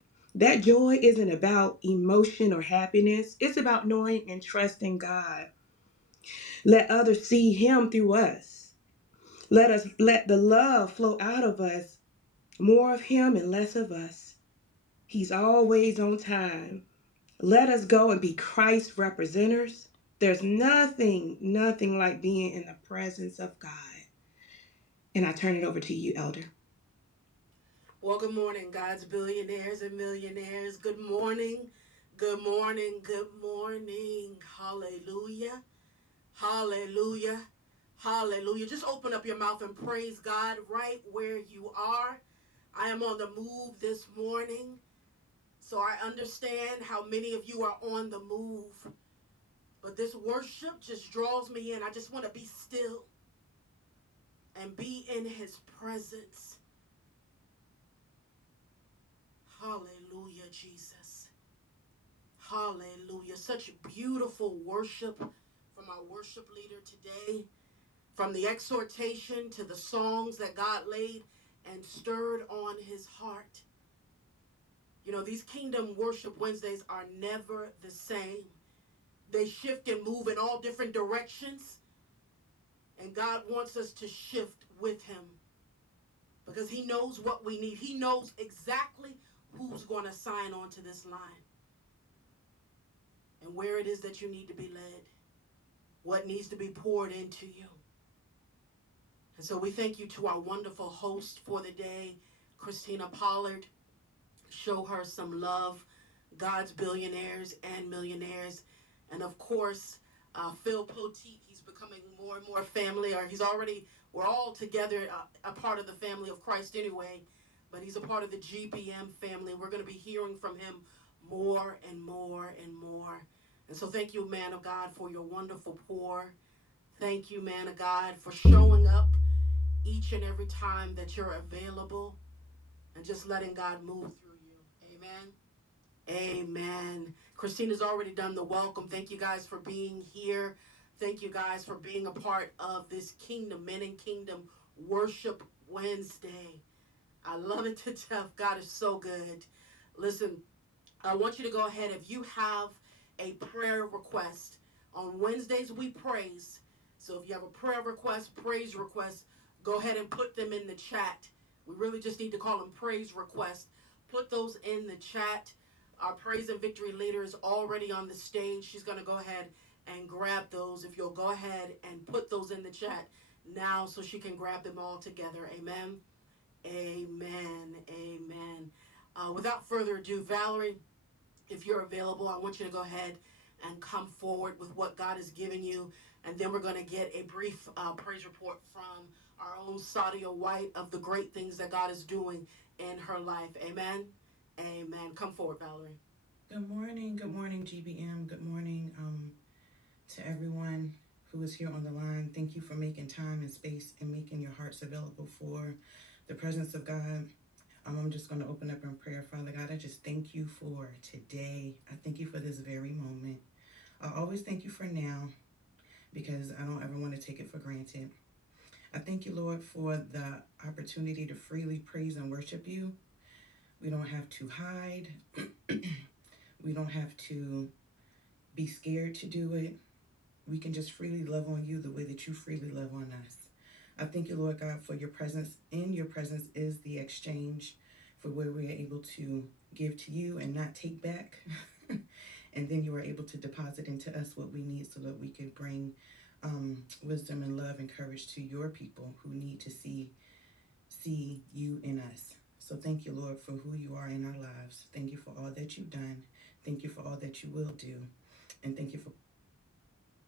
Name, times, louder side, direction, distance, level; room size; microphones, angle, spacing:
voice 1, 0.3-5.5 6.3-8.4 9.5-11.8 12.6-14.1 15.1-16.8 17.4-19.8 20.2-24.0 25.1-26.5, left 2 dB, 30° left, 0.6 m, -25 dB
voice 2, 28.0-31.7 32.1-35.6 36.3-37.5 38.0-42.2 42.7-44.8 45.6-48.9 49.8-53.0 54.5-56.5 59.5-61.2 62.4-65.3 65.8-67.4 68.2-71.2 71.6-73.4 75.0-78.5 79.3-81.8 83.0-85.3 86.5-89.1 89.5-91.4 93.4-95.0 96.0-97.8 99.4-102.1 102.6-103.6 104.5-105.8 106.3-108.6 109.1-110.0 110.3-117.2 117.7-123.2 123.7-126.3 127.0-129.0 129.8-132.1 132.9-135.3 136.1-144.4 144.8-145.3 145.7-146.6 147.2-150.4 151.0-154.5 154.9-156.6 157.0-159.2 159.6-161.1 161.7-163.6 164.1-165.4 166.0-169.5 169.9-176.0 176.6-180.7 181.5-183.1 183.4-189.1 189.4-194.1 194.6-195.9, right 2 dB, 60° right, 2.7 m, -36 dB
sound 1, 128.4-131.2, left 1 dB, 10° left, 1.0 m, -23 dB
voice 3, 196.5-199.3 200.1-200.9 201.3-207.3 207.7-215.4 215.8-218.1 218.6-222.9 223.2-223.5 223.8-226.1 226.4-227.7 228.5-229.8 230.5-233.3 233.6-250.5 251.0-252.3 252.6-259.1, right 1 dB, 35° right, 3.4 m, -40 dB
6.9 x 2.6 x 2.8 m
head